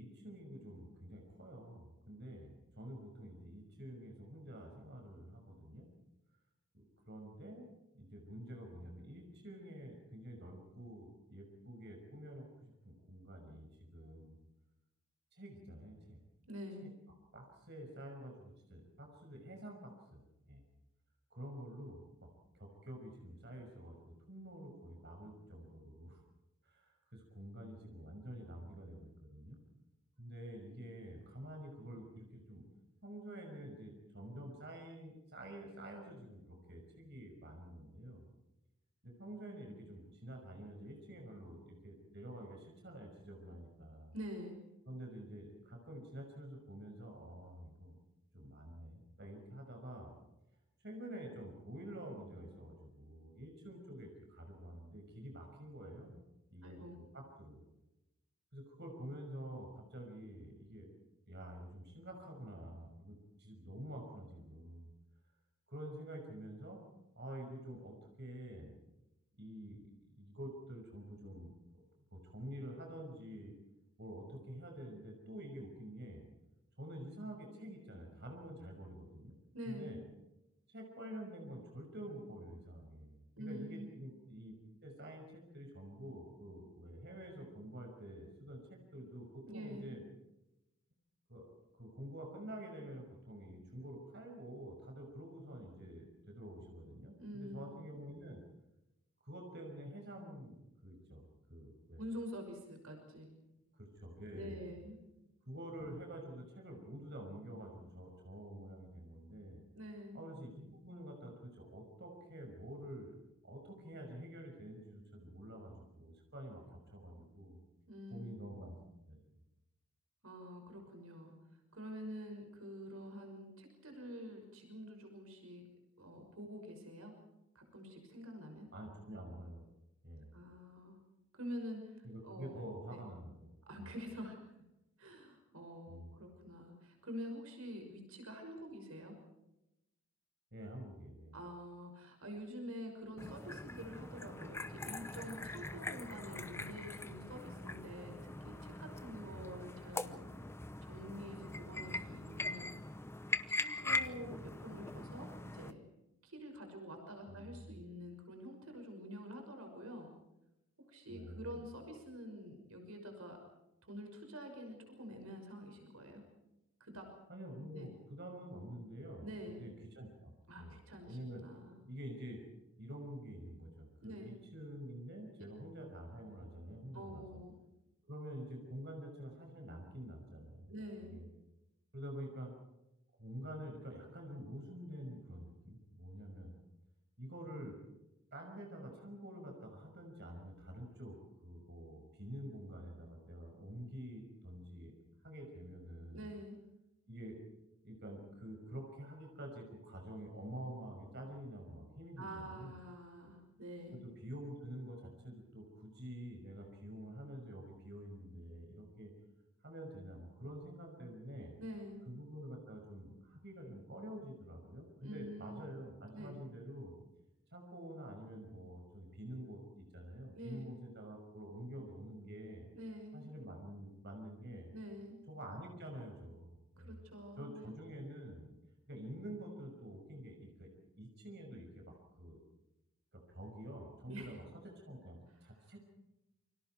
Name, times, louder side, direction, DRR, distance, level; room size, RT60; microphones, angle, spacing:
voice 1, 0.0-5.9 6.7-7.7 7.9-14.4 15.3-16.2 16.8-16.9 17.3-20.2 20.5-20.6 21.3-22.3 22.5-26.2 26.6-29.6 30.2-32.7 33.0-38.3 39.0-44.1 44.9-48.0 48.3-50.1 50.8-56.2 56.5-57.6 58.5-60.9 61.3-64.9 65.7-66.8 67.2-68.7 69.4-71.8 72.1-73.5 74.0-76.2 76.8-79.4 79.7-80.0 80.7-84.5 84.8-90.0 91.3-98.4 99.2-101.2 101.5-102.0 103.8-104.9 105.5-109.6 110.1-113.2 113.4-117.6 118.1-118.8 119.1-119.2 128.7-129.6 130.0-130.3 132.0-133.5 133.8-133.9 135.9-136.1 140.5-141.4 149.3-149.5 153.9-154.1 157.3-157.8 161.1-161.6 167.3-170.3 170.6-170.8 171.1-171.4 171.8-172.4 172.8-177.4 178.1-180.7 181.0-181.3 181.9-182.5 183.2-186.5 187.2-187.8 188.3-191.2 191.4-194.9 195.2-196.3 197.1-197.4 197.8-202.8 203.2-203.3 203.9-209.1 209.6-211.5 212.1-216.9 217.5-222.7 223.1-224.7 225.3-226.9 227.4-228.5 228.9-232.4 233.1-235.8, equal, 50° right, 2 dB, 6.0 m, -48 dB
voice 2, 16.5-16.9 44.1-44.6 56.6-57.0 79.5-80.0 83.4-83.9 89.5-90.0 97.2-97.7 102.0-103.3 104.3-105.0 109.7-110.2 117.9-118.3 120.2-121.3 121.7-125.7 126.0-127.1 127.5-128.7 130.3-131.0 131.3-131.9 132.2-132.6 132.9-133.0 133.7-134.4 135.0-139.1 141.3-150.4 150.8-152.8 153.5-155.8 156.2-160.1 160.9-163.4 163.9-166.2 166.8-167.1 167.7-167.9 169.2-169.7 170.5-171.8 174.0-174.3 175.4-175.5 176.9-177.5 180.7-181.2 196.1-196.6 202.2-204.0 211.6-212.0 215.0-215.6 216.1-216.4 220.3-220.8 222.7-223.3 224.7-225.2 226.8-227.7 234.1-234.3, equal, 75° right, 4 dB, 6.1 m, -47 dB
sound 1, 143.2-155.7, left 2 dB, 10° left, 0.7 m, -42 dB
28.5 x 25.0 x 4.7 m, 0.90 s
head